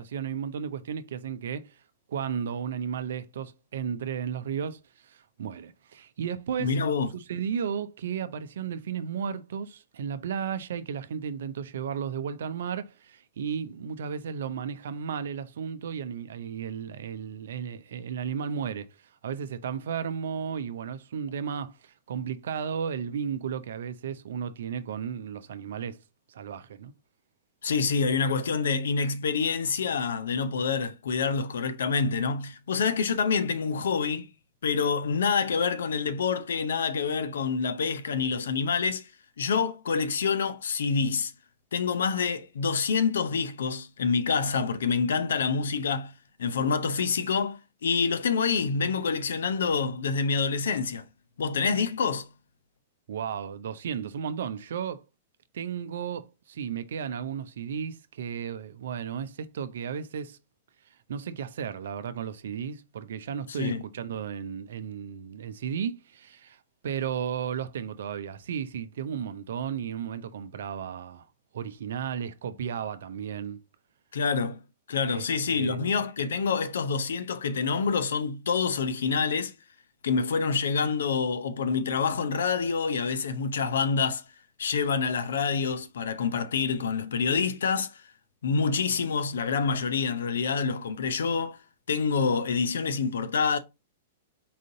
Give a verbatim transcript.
Hay un montón de cuestiones que hacen que cuando un animal de estos entre en los ríos, muere. Y después sucedió que aparecieron delfines muertos en la playa y que la gente intentó llevarlos de vuelta al mar y muchas veces lo manejan mal el asunto y, y el, el, el, el animal muere. A veces está enfermo y bueno, es un tema complicado el vínculo que a veces uno tiene con los animales salvajes, ¿no? Sí, sí, hay una cuestión de inexperiencia, de no poder cuidarlos correctamente, ¿no? Vos sabés que yo también tengo un hobby, pero nada que ver con el deporte, nada que ver con la pesca ni los animales. Yo colecciono C Ds. Tengo más de doscientos discos en mi casa porque me encanta la música en formato físico y los tengo ahí, vengo coleccionando desde mi adolescencia. ¿Vos tenés discos? Wow, doscientos, un montón. Yo tengo, sí, me quedan algunos C Ds que, bueno, es esto que a veces no sé qué hacer, la verdad, con los C Ds, porque ya no estoy Sí. escuchando en, en, en C D, pero los tengo todavía. Sí, sí, tengo un montón y en un momento compraba originales, copiaba también. Claro, claro, sí, sí, los Este, míos que tengo, estos doscientos que te nombro, son todos originales que me fueron llegando o por mi trabajo en radio y a veces muchas bandas llevan a las radios para compartir con los periodistas. Muchísimos, la gran mayoría en realidad los compré yo. Tengo ediciones importadas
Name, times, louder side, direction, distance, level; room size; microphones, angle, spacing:
voice 1, 0.0-1.7 2.1-4.8 5.1-6.8 7.1-18.9 19.2-26.0 26.3-26.9 53.1-55.0 55.5-60.4 61.1-66.6 66.8-71.3 71.5-73.6 75.1-75.9, right 7 dB, 65° right, 0.6 m, -34 dB
voice 2, 6.6-7.1 27.6-34.3 34.6-39.0 39.4-41.3 41.7-46.1 46.4-51.0 51.4-52.3 63.5-63.8 74.1-74.6 74.9-79.5 80.0-84.2 84.6-88.0 88.4-91.6 91.9-93.6, left 5 dB, 70° left, 0.6 m, -27 dB
4.2 x 3.7 x 2.6 m
figure-of-eight pair, 105°, 0 cm